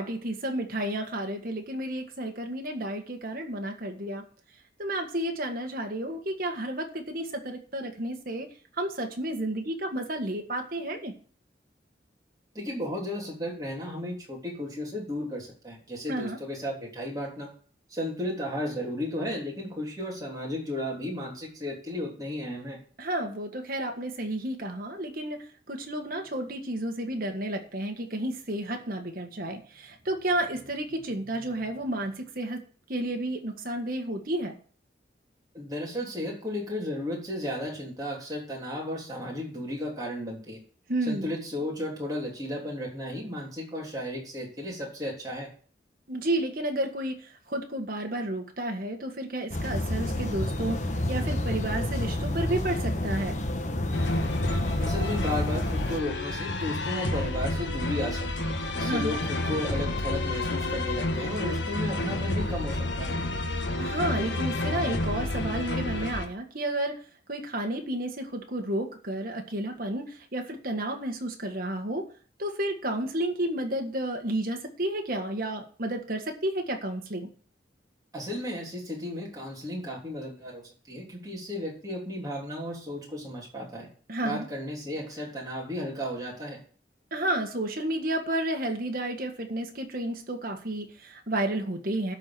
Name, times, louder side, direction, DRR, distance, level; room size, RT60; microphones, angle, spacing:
voice 1, 0.0-4.2 4.8-8.5 8.8-11.1 16.1-16.4 23.0-32.6 32.9-34.6 40.9-41.3 46.1-47.2 47.5-50.8 51.1-53.3 58.8-59.2 63.8-67.0 67.3-72.1 72.4-77.3 84.1-84.5 87.1-92.1, right 1 dB, 50° right, 3 dB, 1.7 m, -31 dB
voice 2, 12.5-17.5 17.9-22.8 35.5-40.6 41.0-45.5 54.8-63.1 78.1-83.9 84.2-86.6, left 1 dB, 20° right, -3 dB, 3.3 m, -34 dB
sound 1, 49.5-56.0, left 1 dB, 40° left, 1.2 m, -29 dB
sound 2, 53.9-66.3, left 2 dB, 90° left, 1.4 m, -30 dB
12.0 x 4.6 x 7.7 m, 0.43 s
head